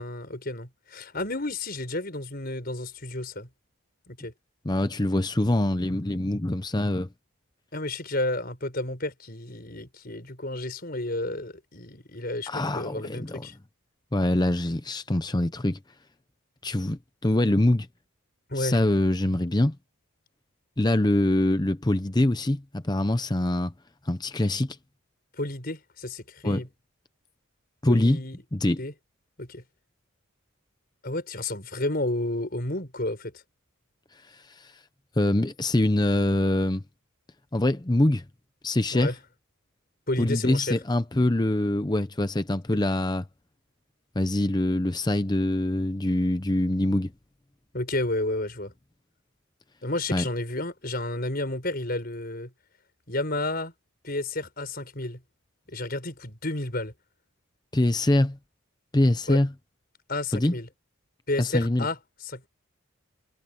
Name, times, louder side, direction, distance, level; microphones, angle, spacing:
voice 1, 0.0-3.5 4.1-4.3 7.7-13.5 18.5-18.8 25.4-26.7 27.9-28.4 28.8-28.9 29.4-29.6 31.0-33.3 38.9-39.1 40.1-40.7 47.7-48.7 49.8-52.5 53.1-53.7 54.0-55.2 55.7-56.9 59.3-59.4 60.1-60.7 61.3-62.0 62.2-62.5, left 2 dB, 45° left, 5.3 m, -31 dB
voice 2, 4.6-7.1 12.5-13.5 14.1-15.8 16.6-17.9 18.5-19.8 20.8-23.7 24.1-24.8 26.4-26.6 27.8-28.2 28.5-28.8 34.3-34.7 35.2-36.8 37.5-38.2 38.6-39.1 40.2-43.3 44.2-47.1 50.1-50.3 57.7-58.4 58.9-59.5 60.3-60.5 61.4-61.9, left 1 dB, 20° left, 0.7 m, -24 dB
head